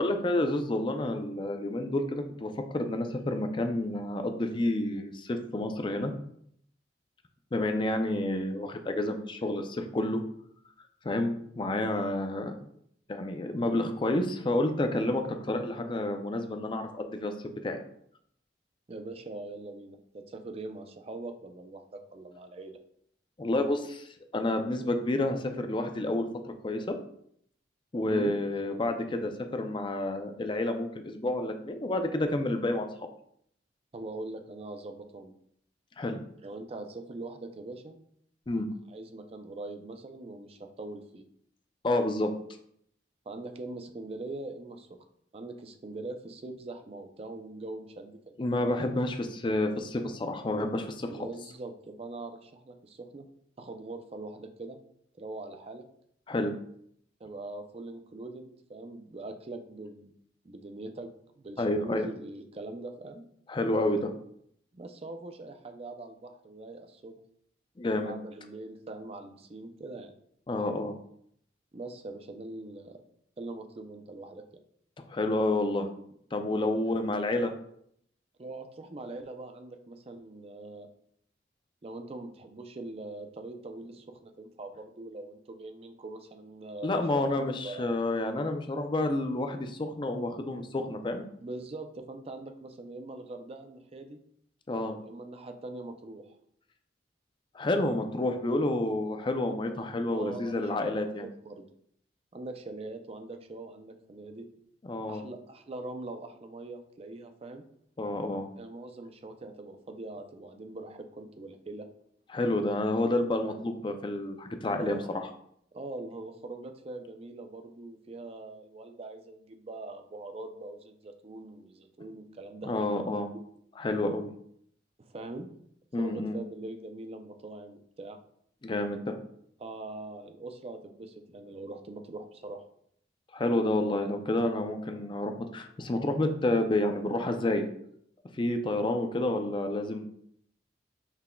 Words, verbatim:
بقول لك يا زوز، والله انا ال- اليومين دول كده كنت بفكر ان انا اسافر مكان اقضي فيه الصيف في مصر هنا. بما اني يعني واخد اجازه من الشغل الصيف كله، فاهم معايا يعني مبلغ كويس، فقلت اكلمك تقترح لي حاجه مناسبه ان انا اعرف اقضي فيها الصيف بتاعي. يا باشا، يلا بينا. انت هتسافر ايه، مع صحابك ولا لوحدك ولا مع العيلة؟ والله بص، انا بنسبه كبيره هسافر لوحدي الاول فتره كويسه، امم وبعد كده اسافر مع العيله ممكن اسبوع ولا اتنين، وبعد كده اكمل الباقي مع اصحابي. طب اقول لك انا هظبطهم لك. حلو. لو انت هتسافر لوحدك يا باشا، امم عايز مكان قريب مثلا ومش هتطول فيه. اه بالظبط. فعندك يا اما اسكندرية يا اما السخنة. عندك اسكندرية في الصيف زحمة وبتاع والجو مش قد كده. ما بحبهاش في الص- في الصيف الصراحة، ما بحبهاش في الصيف خالص. بالظبط، فانا هرشح لك السخنة. تاخد غرفة لوحدك كده، تروق على حالك. حلو. تبقى فول انكلودed، فاهم، بأكلك ب... بدنيتك، ايوه بالجاكوزي، ايوه. بالكلام ده، فاهم. حلو قوي ده. بس هو مفيهوش اي حاجه، قاعد على البحر رايقه الصبح، جامد. قاعده بالليل، فاهم، على البسين كده يعني. اه اه. بس يا باشا، ده ال- ده اللي مطلوب وانت لوحدك يعني. طب حلو قوي والله. طب ولو مع العيلة؟ لو هتروح مع العيله بقى، عندك مثلا آه، لو انتوا ما بتحبوش الطريق الطويل، السخنه تنفع برضو. لو انتوا جايين منكم مثلا آه، لا، ما هو انا خروجه مش بقى. آه، يعني انا مش هروح بقى لوحدي السخنة واقوم واخدهم السخنة، فاهم. بالظبط، فانت عندك مثلا يا اما الغردقه الناحيه دي، اه. يا اما الناحيه التانيه مطروح. حلوة مطروح، بيقولوا حلوة وميتها حلوة اه ولذيذة ميتها للعائلات يعني. موت برضو. عندك شاليهات وعندك شقق وعندك فنادق. اه احلى احلى رمله واحلى ميه هتلاقيها، فاهم. اه اه. يعني معظم الشواطئ هتبقى فاضيه، هتبقوا قاعدين براحتكم انتوا والعيله. حلو ده، هو ده بقى المطلوب في الحاجات العائلية اه بصراحة. اه الخروجات فيها جميله برضو، فيها الوالده عايزه تجيب بقى بهارات بقى وزيت زيتون وزيتون والكلام ده اه هناك اه. برضو. حلو قوي. فاهم. الخروجات امم. فيها بالليل جميله، مطاعم وبتاع. جامد ده. آه الأسرة هتتبسط يعني لو رحت مطروح بصراحة. حلو ده والله، لو كده انا ممكن اروح مط... بس مطروح بت... ب- يعني بنروحها ازاي؟ في طيران وكده ولا لازم؟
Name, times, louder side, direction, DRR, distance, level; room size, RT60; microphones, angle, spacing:
voice 1, 0.0-6.1 7.5-10.2 11.0-12.6 13.1-17.3 17.6-17.8 23.4-26.3 26.6-27.0 27.9-33.1 36.0-36.2 38.5-38.7 41.8-42.3 48.4-51.3 56.3-56.5 61.6-62.1 63.5-64.1 67.8-68.1 70.5-70.9 75.1-75.9 76.3-77.5 86.8-91.2 94.7-95.0 97.5-101.3 104.8-105.2 108.0-108.5 112.3-115.3 122.6-123.3 123.8-124.3 125.9-126.4 128.6-129.2 133.3-137.6 138.3-140.1, left 1 dB, 25° left, 6 dB, 0.4 m, -29 dB
voice 2, 18.9-22.8 28.0-28.3 33.9-35.3 36.4-38.0 38.9-41.2 43.3-44.9 45.3-48.3 51.1-53.3 53.6-54.8 55.2-55.9 57.2-60.1 60.4-61.1 61.4-63.2 64.7-67.1 68.0-70.1 71.7-73.0 73.4-74.4 78.4-80.9 81.8-87.9 91.4-94.2 95.0-96.2 100.1-100.9 101.2-101.6 102.3-104.5 105.1-107.6 108.6-111.9 113.4-113.6 114.8-115.1 115.7-123.4 125.1-125.5 126.0-128.2 129.6-132.6, right 2 dB, 35° right, 6 dB, 0.4 m, -42 dB
5.7 x 3.5 x 2.2 m, 0.69 s
head